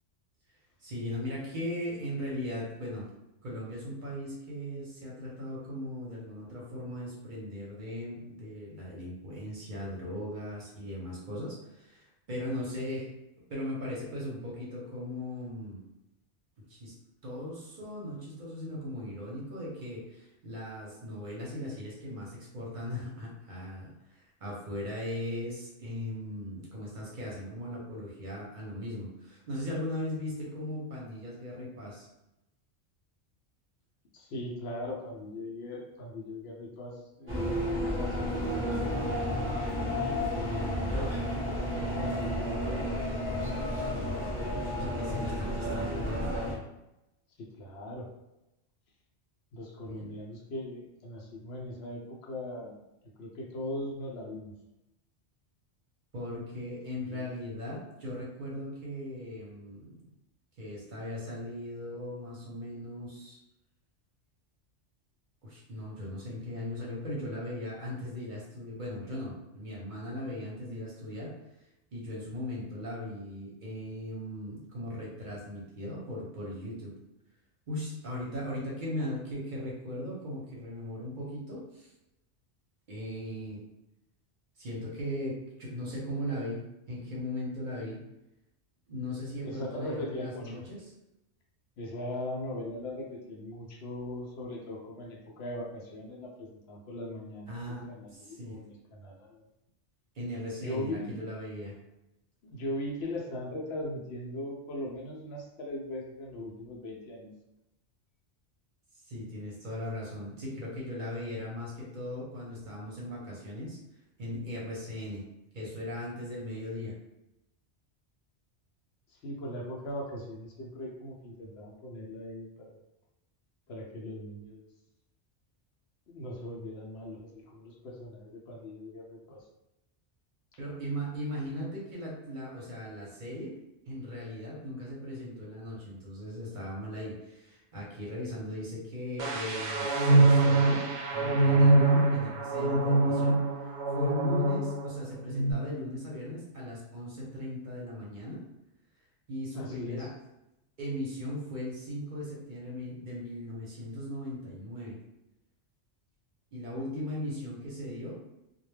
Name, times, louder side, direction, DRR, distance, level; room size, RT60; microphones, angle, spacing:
voice 1, 0.8-3.1 3.4-13.1 13.5-15.8 16.7-16.9 17.2-32.1 44.8-46.3 49.8-50.1 56.1-60.0 60.6-63.4 65.4-71.3 71.9-76.9 77.7-81.9 82.9-83.6 84.6-86.6 86.9-88.0 88.9-90.9 97.5-97.9 98.1-98.6 100.1-101.7 109.0-113.8 114.2-115.2 115.5-116.9 130.6-133.6 133.9-140.9 141.1-143.4 143.9-148.4 149.3-150.1 150.8-155.0 156.5-158.2, left 1 dB, 50° right, -4 dB, 0.8 m, -38 dB
voice 2, 34.1-38.7 40.0-44.2 45.2-46.0 47.4-48.1 49.5-52.8 53.2-54.5 57.0-57.3 89.4-90.5 91.8-99.4 100.6-101.1 102.4-107.3 119.1-122.7 123.7-124.7 126.1-129.4 149.5-150.1, left 1 dB, 70° left, -2 dB, 0.8 m, -40 dB
sound 1, 37.3-46.5, equal, 15° right, 0.6 m, -31 dB
sound 2, 139.2-144.9 145.2-145.5, right 2 dB, 90° right, 0.9 m, -24 dB
2.2 x 2.1 x 3.1 m, 0.90 s
omnidirectional pair, 1.2 m